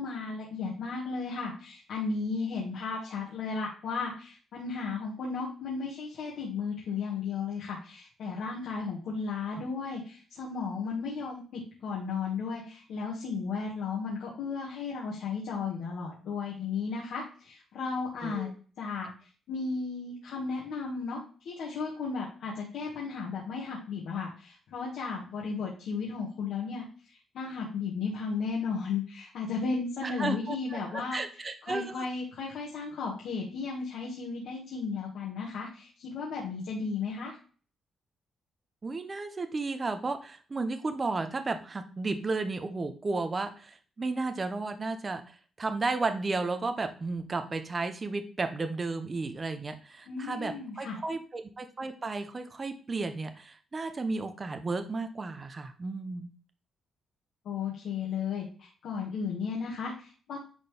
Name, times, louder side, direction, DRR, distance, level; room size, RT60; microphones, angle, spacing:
voice 1, 0.0-18.5 18.8-19.1 19.5-31.2 31.6-37.3 50.1-51.0 57.5-60.4, left 5 dB, 75° left, -4 dB, 1.9 m, -34 dB
voice 2, 18.2-18.5 30.0-32.1 38.8-56.3, right 3 dB, 25° right, 8 dB, 0.8 m, -33 dB
9.8 x 4.4 x 3.4 m, 0.40 s
cardioid pair, 145°, 0 cm